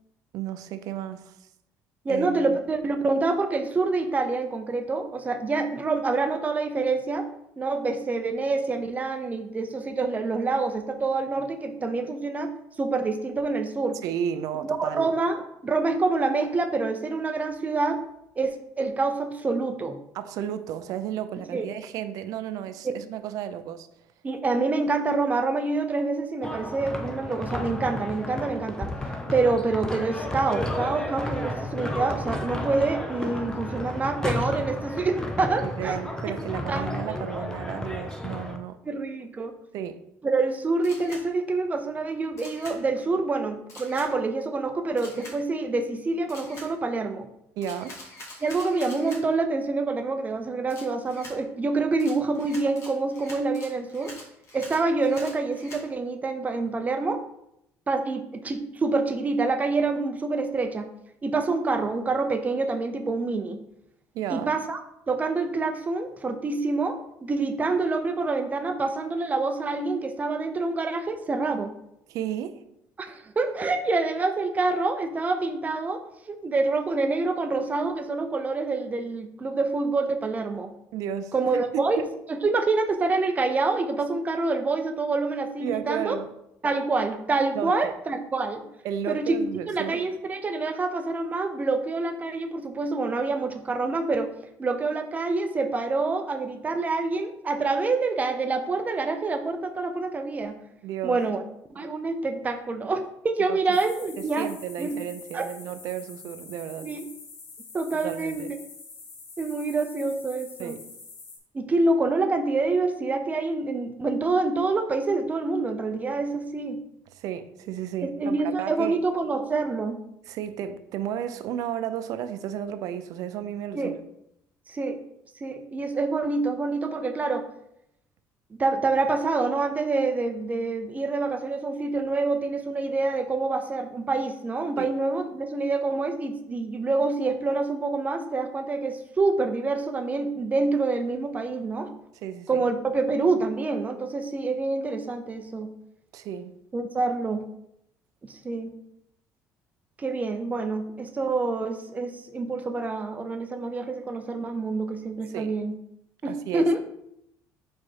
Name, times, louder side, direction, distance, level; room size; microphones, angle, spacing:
voice 1, 0.3-1.3 2.1-2.4 14.0-15.1 20.1-23.9 35.6-38.8 39.7-40.0 47.6-48.0 64.1-64.5 72.1-72.6 80.9-82.1 85.6-86.3 87.5-87.9 88.8-90.0 100.8-101.2 103.5-103.8 104.2-106.9 107.9-108.5 110.6-110.8 117.1-119.0 120.3-124.0 134.8-134.9 142.2-142.6 146.1-146.5 155.3-155.6 156.2-156.7, right 10 dB, 70° right, 0.5 m, -33 dB
voice 2, 2.0-7.3 7.6-12.5 12.8-14.0 14.7-18.0 18.4-20.0 21.5-21.7 24.2-28.9 29.3-36.0 36.7-37.2 38.9-39.5 40.2-47.3 48.4-54.1 54.5-57.2 57.9-60.9 61.2-63.6 64.3-64.8 65.1-71.7 73.0-76.0 76.3-80.7 81.3-82.0 82.3-86.2 86.6-88.6 89.1-94.3 94.6-100.5 101.0-101.4 101.7-104.5 104.8-105.0 105.3-105.5 106.8-107.0 107.7-108.6 109.4-110.8 111.5-116.8 118.0-120.0 123.7-124.0 124.7-125.0 125.4-127.4 128.5-141.9 142.5-145.7 146.7-147.4 148.2-148.7 150.0-155.7 156.2-156.8, right 3 dB, 25° right, 0.7 m, -27 dB
sound 1, 26.4-38.6, left 1 dB, 10° left, 0.7 m, -32 dB
Camera, 40.8-41.2 42.4-42.8 43.7-44.1 45.0-45.4 46.3-46.7 47.6-49.2 50.7-51.4 52.0-55.8, left 1 dB, 50° left, 1.9 m, -44 dB
sound 2, 103.7-111.4, left 4 dB, 85° left, 1.7 m, -46 dB
4.9 x 4.1 x 4.6 m
cardioid pair, 105°, 6 cm